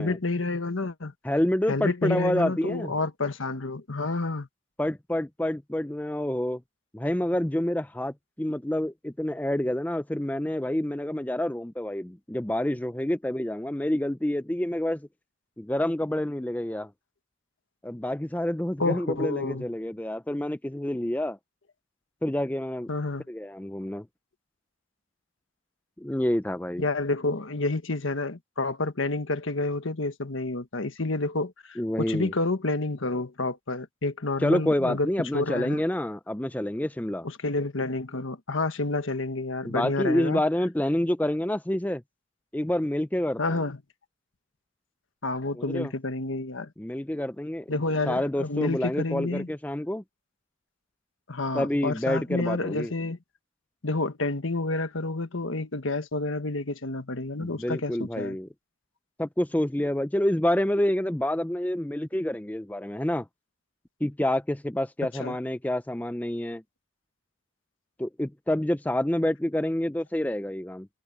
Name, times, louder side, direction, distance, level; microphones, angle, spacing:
voice 1, 0.0-1.1 1.7-4.5 18.8-19.7 22.9-23.2 26.8-35.8 37.2-40.4 43.4-43.8 45.2-46.7 47.7-49.5 51.3-53.2 53.8-58.4 65.1-65.4, left 2 dB, 85° left, 1.5 m, -29 dB
voice 2, 1.2-2.9 4.8-6.6 6.9-15.1 15.6-16.9 17.8-21.4 22.2-22.9 23.3-24.1 26.0-26.8 31.8-32.3 34.4-37.3 39.6-42.0 42.5-43.7 45.5-45.9 46.8-47.7 48.1-50.0 51.5-52.9 57.4-58.5 59.2-63.3 64.0-66.6 68.0-70.9, left 1 dB, 10° left, 0.5 m, -28 dB
head